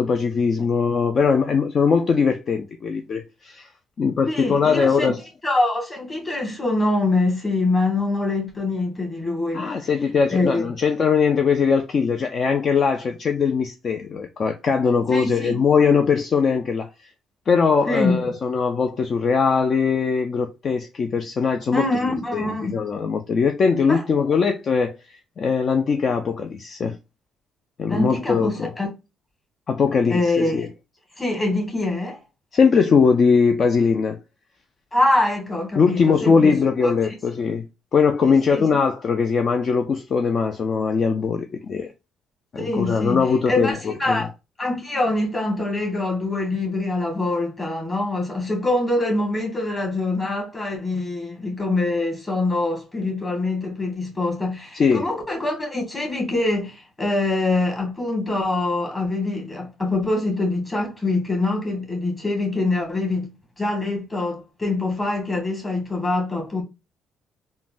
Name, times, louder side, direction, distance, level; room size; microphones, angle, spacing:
voice 1, 0.0-3.7 4.0-5.2 9.5-17.1 17.5-24.9 25.4-27.0 27.8-28.7 29.7-30.7 32.5-34.2 35.8-37.6 37.9-41.9 42.5-44.2 54.7-55.1, left 5 dB, 45° left, 0.4 m, -21 dB
voice 2, 4.3-5.1 5.4-9.7 10.3-10.6 15.1-15.6 17.9-18.2 21.7-22.7 23.9-24.0 27.9-28.9 30.1-30.6 31.2-32.2 34.9-36.9 38.2-38.7 42.6-44.3 44.6-63.3 63.6-66.6, left 2 dB, 20° left, 1.4 m, -24 dB
3.7 x 2.1 x 2.5 m
cardioid pair, 90°, 0 cm